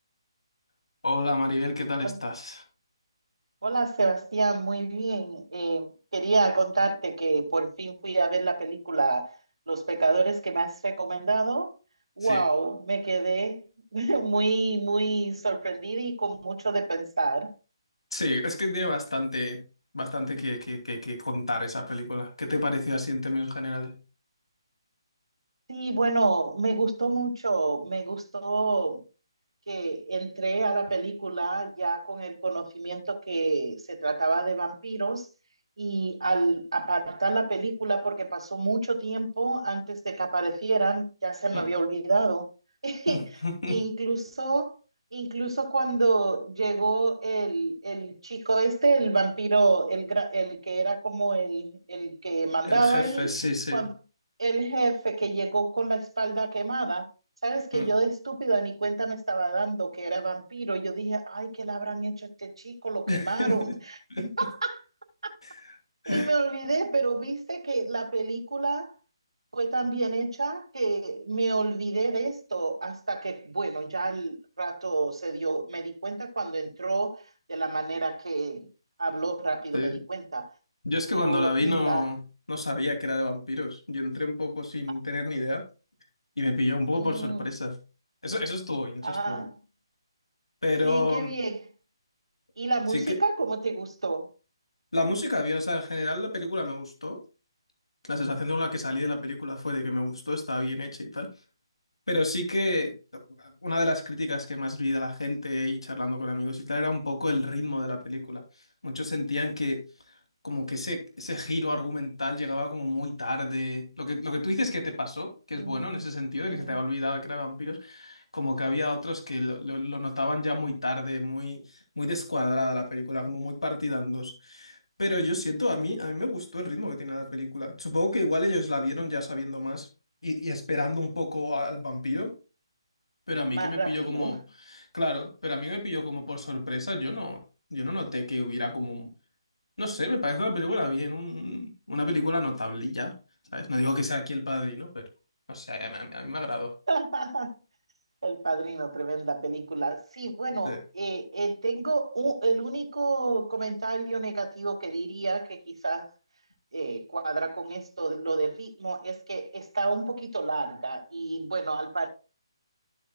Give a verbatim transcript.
Hola Maribel, ¿qué tal estás? Hola Sebastián, muy bien. Eh, quería contarte que por fin fui a ver la película Los Pecadores que me has recomendado. Sí, Wow, me quedé muy, muy sorprendida y con mucho de pensar. sí, es que tiene bastante, bastante que, que, que, que contar esa película. ¿Qué te pareció así en términos general? Sí, bueno, me gustó mucho, me gustó que entré a la película ya con el conocimiento que se trataba de vampiros y al apartar la película, porque pasó mucho tiempo antes de que aparecieran, ya se me había Mm. olvidado. Incluso, incluso cuando llegó el, el chico este, el vampiro, el, gra- el que era como el, el que El mandaba jefe, ahí, sí, sí. el jefe que llegó con la espalda quemada, sabes que yo Mm. de estúpida ni cuenta me estaba dando que era vampiro. Yo dije, ay, ¿qué le habrán hecho a este chico? Lo quemaron. Y me olvidé, pero viste que la película fue tan bien hecha que me olvidé de esto hasta que, bueno, ya el rato se dio. Me di cuenta cuando entró de la manera que habló rápido, me di Sí. cuenta. Yo es que cuando la Pero, vi y la, no, no sabía que era de vampiros. Yo entré un poco sin tener ni idea y me pilló un poco por mm, sorpresa. Eso, eso estuvo bien, eso estuvo bien. ah, sí, qué Pero bien. ¿Y la sí música que cómo te gustó? la música bien, o sea, en general la película me gustó. La sensación con la que salí de la película fue de que me gustó, estaba bien hecha y tal. Pero sí que una de las críticas que más vi de la gente y charlando con amigos y tal era un poco el ritmo de la película. Muchos sentían que como que ese, ese giro argumental llegaba como muy tarde. Lo que, lo que tú dices que te pasó, que es bueno en ese sentido, de que se te había Ujú. olvidado que eran vampiros, como que había otros que lo, lo- lo notaban ya muy tarde, muy, muy descuadrada la película, muy partida en dos. Pero yo siento, a mí, a mí me gustó el ritmo que tiene la película. Supongo que igual ellos la vieron ya sabiendo más y, y esperando un poco al vampiro, pero a mí que Más me pilló rápido. como, claro, pero a mí me pilló como por sorpresa, yo no, yo no noté que hubiera como, un- no sé, me parece una película bien, un- una película notable y ya, ¿sabes? No digo que sea aquí el padrino, pero, no sé, a mí, a mí me agradó. El Padrino, tremenda película. Sí, Sí. bueno, eh, eh, tengo un- el único comentario negativo que diría que quizás eh, cuadra con esto, de lo de ritmo, es que está un poquito larga y bueno, al,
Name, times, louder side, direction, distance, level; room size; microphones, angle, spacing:
voice 1, 1.0-2.6 12.3-12.4 18.1-19.6 19.9-24.0 41.5-41.7 43.1-43.8 52.6-53.9 57.7-57.9 63.1-63.7 64.1-64.3 65.4-65.8 66.0-66.3 79.7-80.0 80.8-82.2 82.5-85.6 86.4-87.8 88.2-89.4 90.6-91.3 92.9-93.2 94.9-97.2 98.1-101.3 102.1-108.4 108.8-109.8 110.4-121.6 122.0-129.9 130.2-132.3 133.3-134.4 134.7-137.4 137.7-139.1 139.8-143.1 143.5-145.0 145.5-146.7 150.6-150.8, left 2 dB, 90° left, 2.6 m, -29 dB
voice 2, 3.6-9.4 9.7-11.7 12.2-13.6 13.9-17.5 25.7-29.0 29.7-35.3 35.8-42.5 42.8-43.3 43.7-44.8 45.1-53.3 53.7-53.9 54.4-57.1 57.4-63.7 64.2-64.8 65.2-65.3 66.1-68.9 69.5-77.2 77.5-78.7 79.0-80.5 81.1-82.1 86.9-87.5 89.0-89.5 90.8-91.6 92.6-94.3 115.5-116.0 116.4-116.8 133.5-134.3 146.9-147.5 148.2-156.1 156.7-162.1, right 3 dB, 80° right, 2.1 m, -28 dB
13.5 x 7.2 x 2.3 m
figure-of-eight pair, 150°, 3 cm